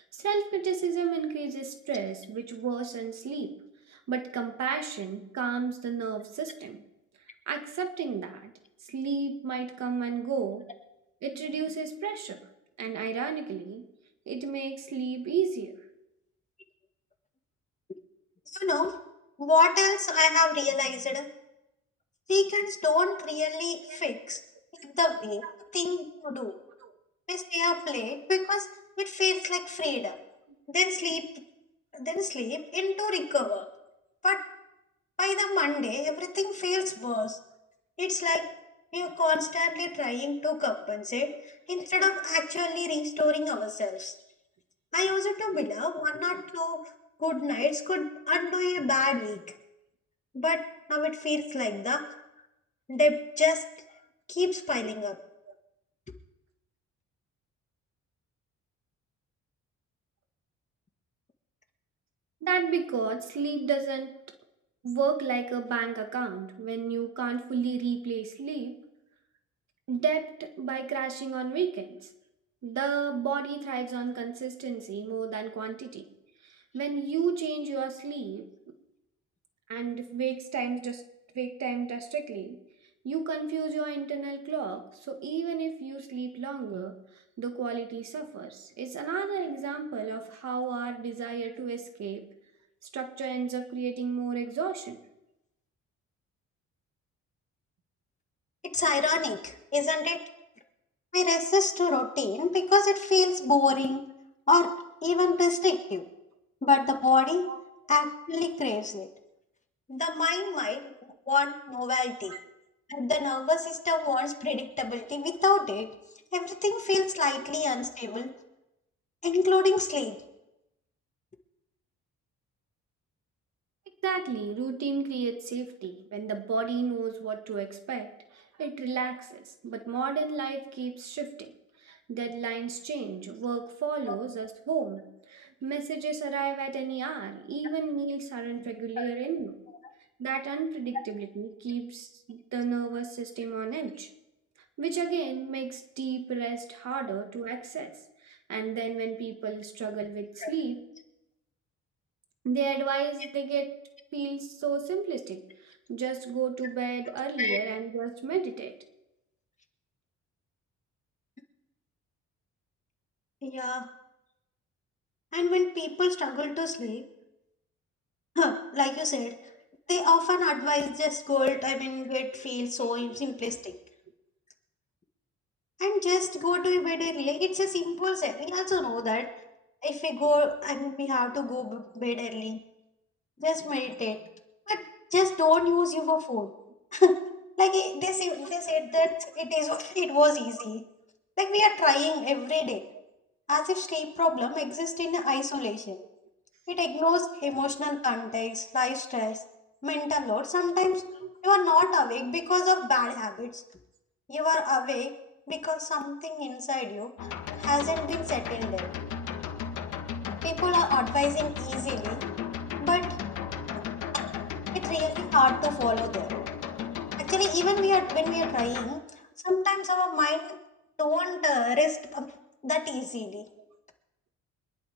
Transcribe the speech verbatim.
Self criticism increases stress, which worsens sleep, but compassion calms the nerve system. Accepting that sleep might come and go, it reduces pressure, and ironically, it makes sleep easier. You know, what else I have realized? Weekends don't really fix the way things do. We stay up late because it feels like freedom. Then sleep, then sleep into recover. But by the Monday, everything feels worse. It's like we're constantly trying to compensate instead of actually restoring ourselves. I used to believe one or two good nights could undo a bad week. But now it feels like the debt just keeps piling up. That because sleep doesn't work like a bank account when you can't fully replace sleep debt by crashing on weekends. The body thrives on consistency more than quantity. When you change your sleep and wakes time just wake time drastically, you confuse your internal clock. So even if you sleep longer, the quality suffers. It's another example of how our desire to escape structure ends up creating more exhaustion. It's ironic, isn't it? We resist to routine because it feels boring or even restrictive, but the body actually craves it. The mind might want novelty, and the nervous system wants predictability. Without it, everything feels slightly unstable, including sleep. Exactly, routine creates safety. When the body knows what to expect, it relaxes. But modern life keeps shifting. Deadlines change, work follows us home. Messages arrive at any hour, even meals aren't regular anymore. That unpredictability keeps the nervous system on edge, which again makes deep rest harder to access. And then when people struggle with sleep, the advice they get feels so simplistic. Just go to bed earlier and just meditate. Yeah, and when people struggle to sleep, like you said, they often advise just go. I mean, it feels so simplistic. And just go to bed early. It's a simple set. We also know that if we go and we have to go b- bed early, just meditate. But just don't use your phone. like it- they say, they said that it is it was easy. Like we are trying every day, as if sleep problem exists in isolation. It ignores emotional context, life stress, mental load. Sometimes you are not awake because of bad habits. You are awake because something inside you hasn't been settled yet. People are advising easily, but it's really hard to follow them. Actually, even we are when we are trying, sometimes our mind don't uh, rest uh, that easily.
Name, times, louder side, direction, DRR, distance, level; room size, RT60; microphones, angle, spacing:
voice 1, 0.0-3.5 3.9-6.8 7.5-8.5 8.9-10.6 11.2-12.4 12.8-13.8 14.3-15.7 23.8-24.0 26.8-26.9 29.8-29.9 45.5-45.6 62.4-64.1 64.8-68.7 69.9-72.0 72.6-76.0 76.7-78.4 79.7-81.0 81.4-82.6 83.0-86.9 87.4-92.2 92.9-95.0 107.5-107.6 112.3-112.4 124.0-128.1 128.3-131.5 131.9-139.6 140.2-144.1 144.8-147.9 148.3-150.8 152.4-153.7 154.1-155.4 155.9-158.7 188.2-188.5, right 6 dB, 60° right, 6 dB, 1.9 m, -32 dB
voice 2, 18.5-19.0 19.4-21.3 22.3-24.4 24.8-25.4 25.7-26.6 27.3-28.7 29.0-30.2 30.7-31.2 31.9-33.7 34.2-34.4 35.2-37.4 38.0-38.4 38.9-41.3 41.7-44.1 44.9-46.8 47.2-49.4 50.3-50.6 50.9-52.0 52.9-53.6 54.3-55.2 98.7-100.2 101.1-104.0 104.5-104.7 105.0-106.0 106.6-107.4 107.9-109.1 109.9-110.8 111.3-112.3 112.9-115.9 116.3-118.3 119.2-120.2 134.1-134.2 139.0-139.1 150.4-150.5 157.4-157.6 163.4-163.9 165.3-167.0 168.4-169.3 169.9-173.7 175.8-179.3 179.8-182.6 183.4-184.2 184.7-184.8 185.1-186.5 186.9-187.2 187.6-189.1 189.4-190.8 191.4-192.8 193.5-196.0 196.7-199.4 199.8-201.0 201.4-203.6 204.3-205.1 205.5-207.3 207.6-208.9 210.4-212.2 212.8-213.1 214.7-216.3 217.2-219.0 219.4-220.6 221.0-222.3 222.6-223.5, left 3 dB, 25° left, 5 dB, 1.8 m, -27 dB
sound 1, 207.2-218.9, left 8 dB, 85° left, 1.4 m, -35 dB
25.5 x 11.0 x 3.6 m, 0.90 s
cardioid pair, 90°, 30 cm